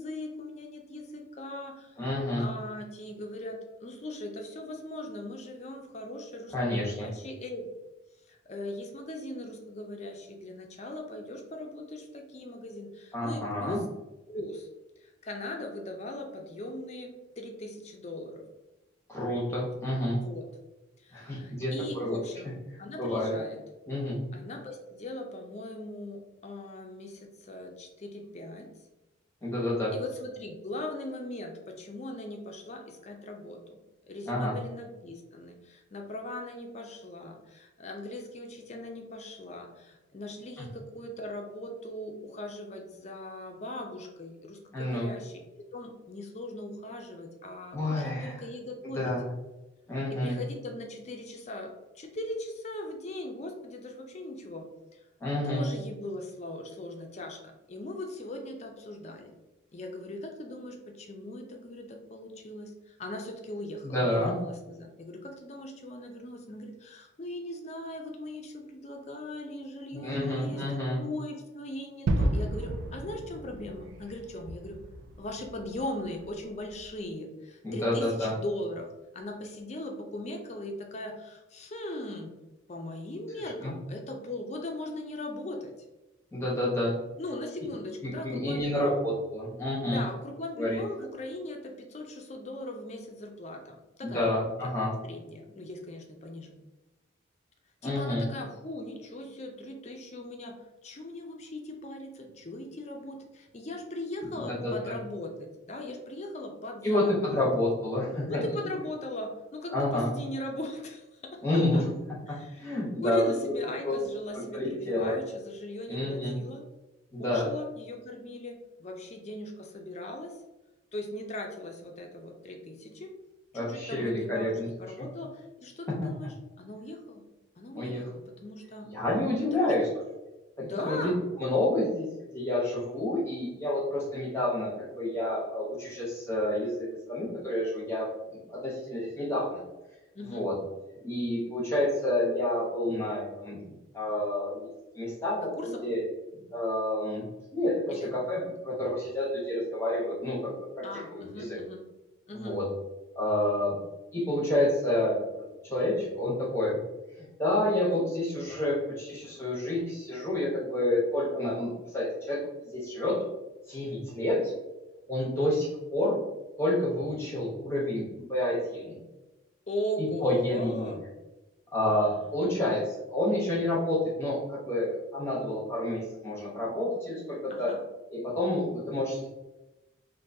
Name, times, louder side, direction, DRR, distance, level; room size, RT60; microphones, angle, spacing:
voice 1, 0.0-2.0 2.4-7.7 8.3-13.9 14.3-14.7 15.0-18.4 20.2-20.5 21.0-23.6 24.3-28.7 29.9-33.8 34.1-45.4 45.7-49.1 50.1-55.0 55.4-59.3 59.7-74.8 75.2-78.9 79.1-82.3 82.7-85.7 87.2-89.0 89.8-94.3 94.6-94.7 95.0-96.5 97.8-107.5 108.3-111.8 112.3-116.6 117.2-120.4 120.9-123.1 123.5-126.3 126.6-127.3 127.6-128.9 129.5-129.8 130.6-131.2 140.1-140.5 145.6-145.9 147.9-148.1 150.8-151.8 152.3-152.6 169.7-171.0 171.9-172.1 177.5-177.8, left 1 dB, 35° left, 3 dB, 0.5 m, -39 dB
voice 2, 2.0-2.5 6.5-7.1 13.1-13.8 19.1-20.2 21.1-22.2 23.0-23.3 23.9-24.2 29.4-29.9 34.3-34.5 44.7-45.1 47.7-48.3 48.9-49.2 49.9-50.4 55.2-55.7 63.8-64.4 69.9-71.0 77.6-78.3 83.6-83.7 86.3-87.0 88.0-90.0 90.6-90.8 94.0-94.9 97.8-98.2 104.5-104.9 106.8-108.4 109.7-110.1 111.4-111.8 112.6-113.5 113.8-114.0 114.3-115.2 115.9-116.4 117.1-117.5 123.5-124.7 125.0-125.1 126.0-126.1 127.7-128.0 128.9-129.8 130.6-131.1 131.4-132.1 132.3-138.1 138.5-139.6 140.3-140.6 141.0-143.6 143.9-144.7 144.9-146.0 146.5-147.2 147.5-151.6 152.3-152.6 153.2-153.8 154.1-156.8 157.4-163.2 163.7-164.4 165.1-166.2 166.6-168.9 170.2-170.9 171.7-177.7 178.1-179.3, left 1 dB, 15° left, -6 dB, 0.9 m, -29 dB
Gunshot gunfire / Fireworks / Boom, 72.1-76.9, right 1 dB, 70° right, 0.3 m, -33 dB
3.8 x 2.6 x 2.6 m, 1.0 s
head